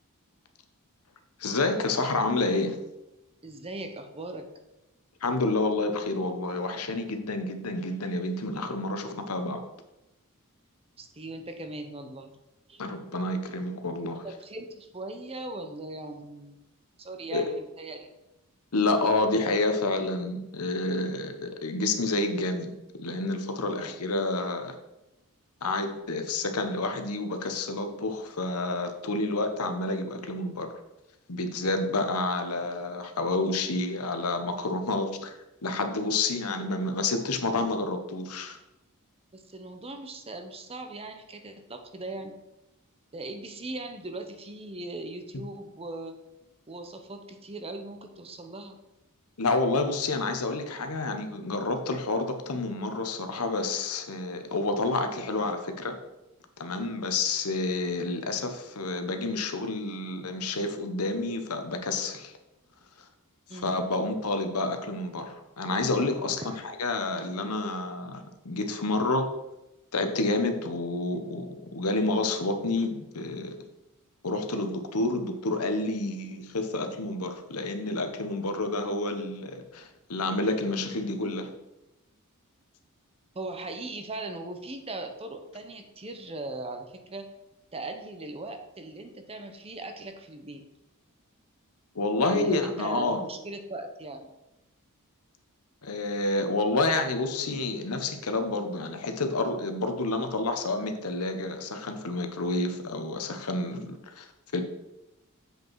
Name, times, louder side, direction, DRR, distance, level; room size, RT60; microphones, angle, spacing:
voice 1, 1.4-2.8 5.2-9.6 12.8-14.2 17.3-17.5 18.7-24.8 25.6-30.7 31.3-38.6 49.4-56.0 56.6-62.3 63.5-69.3 69.9-73.6 74.2-81.5 91.9-93.2 95.8-104.3 104.5-104.6, left 2 dB, 75° left, 7 dB, 1.0 m, -29 dB
voice 2, 3.4-4.5 11.0-12.3 12.7-12.8 13.6-13.7 14.2-16.6 17.0-18.1 23.7-23.9 39.3-42.3 43.1-46.2 46.7-48.8 63.5-63.8 66.5-66.6 83.3-87.3 87.7-90.7 92.2-94.3, right 2 dB, 25° right, 7 dB, 0.8 m, -39 dB
7.8 x 5.3 x 4.6 m, 0.92 s
head